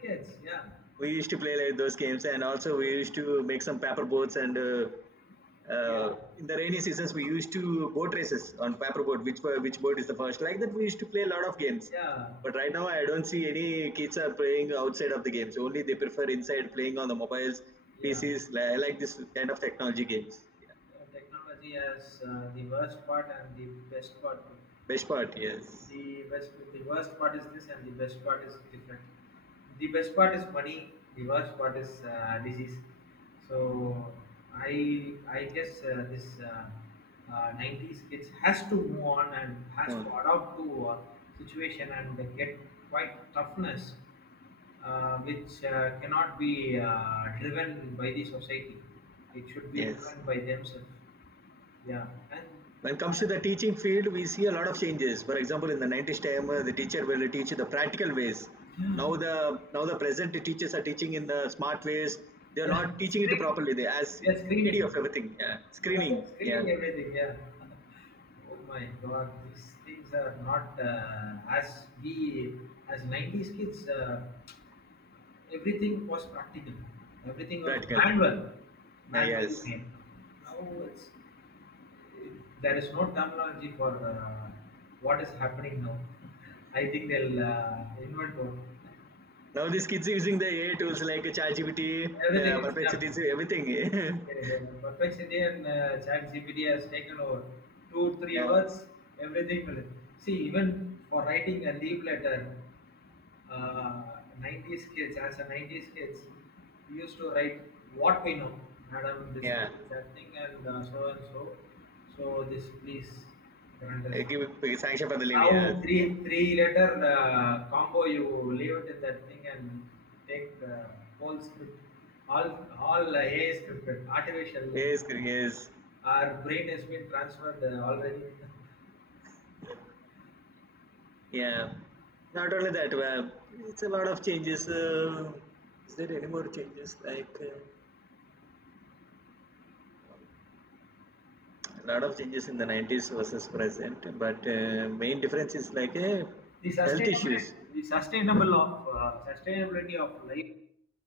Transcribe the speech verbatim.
Yes, yeah. We used to play like those games, and also we used to make some paper boats. And uh, uh, Yeah. in the rainy seasons, we used to boat races on paper boat. Which bo- which boat is the first? Like that, we used to play a lot of games. Yeah. But right now, I don't see any kids are playing outside of the games. Only they prefer inside playing on the mobiles, Yeah. P Cs. li- I like this kind of technology games. Yeah. Uh, technology has uh, the worst part and the best part too. Best part, yes. The best, the worst part is this, and the best part is different. The best part is money. The worst part is uh, disease. So I I guess uh, this uh, uh, nineties kids has to move on and has to On. adapt to uh, situation and get quite toughness, uh, which uh, cannot be uh, driven by the society. It should be Yes. driven by themselves. Yeah, and When it comes to the teaching field, we see a lot of changes. For example, in the nineties time, uh, the teacher will teach the practical ways. Now the now the present teachers are teaching in the smart ways. They are not teaching it screening. properly. They as Yeah, P D F screening. everything. Yeah, screening. Yeah, Yeah, screening everything. Yeah. Oh my God, these things are not uh, as we as nineties kids. Uh, everything was practical. Everything was practical. manual, Uh, manually yes, made. Now it's there is no terminology for uh, what is happening now. I think they'll uh, invent one. now these kids are using the A I tools like ChatGPT, Everything uh, is done. Perplexity, everything. Perplexity and uh, ChatGPT has taken over. Two, three Yeah, words, everything will. See, even for writing a leave letter, uh, nineties kids, as a nineties kids, we used to write what we know. Madam, this yeah. thing, that thing, and uh, so and so. So, this please grant us. Uh, Give a sanction for the leave. Now, Yes, yeah. three three letter uh, combo, you leave it in that thing and take the whole script. All all uh, A I scripted, artificial. Yes, yes. Our brain has been transferred uh, already. Yeah. Not only that, uh, it's a lot of changes. Uh, is there any more changes? Like uh, a lot of changes in the nineties versus present, but uh, main difference is like uh, The health issues. sustainability, the sustainable of uh, sustainability of life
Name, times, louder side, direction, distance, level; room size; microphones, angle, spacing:
voice 1, 0.0-0.6 5.9-6.2 11.9-12.3 18.0-18.2 21.3-24.4 25.9-26.4 26.7-27.4 27.7-28.5 29.8-30.8 31.2-32.7 33.5-34.1 34.5-36.7 37.3-41.0 41.6-42.5 42.9-43.1 43.4-43.8 44.8-48.6 49.6-50.6 51.9-52.4 53.1-53.2 58.8-59.1 62.6-62.8 63.2-63.4 64.2-64.8 65.9-67.4 68.5-69.3 70.1-71.7 72.0-72.5 72.9-74.2 75.5-76.4 77.2-78.4 79.1-79.8 80.5-80.9 82.1-82.3 82.6-84.5 85.0-86.0 86.7-88.5 92.2-93.0 94.3-97.4 97.9-98.7 99.2-99.8 100.3-100.8 101.1-102.5 103.5-106.1 106.9-107.5 107.9-108.5 108.9-110.0 110.3-111.5 112.2-113.0 113.8-114.2 115.3-119.1 119.4-119.8 120.3-120.9 121.2-121.7 122.3-124.9 125.2-125.3 126.0-128.2 146.6-147.4 147.7-150.4, left 3 dB, 50° left, 2.6 m, -31 dB
voice 2, 1.0-5.0 5.6-11.9 12.4-17.6 18.0-20.3 24.9-25.9 39.9-40.1 49.7-50.1 52.8-58.6 58.9-62.2 62.6-64.3 64.6-66.7 77.7-78.0 79.1-79.6 89.5-94.6 98.3-98.6 109.4-109.8 114.1-116.0 124.7-125.7 129.2-129.3 129.6-129.8 131.3-131.9 132.3-135.4 135.9-137.7 140.1-140.2 141.6-146.4 146.9-147.4, right 1 dB, 15° right, 1.2 m, -31 dB
29.5 x 21.0 x 8.2 m
head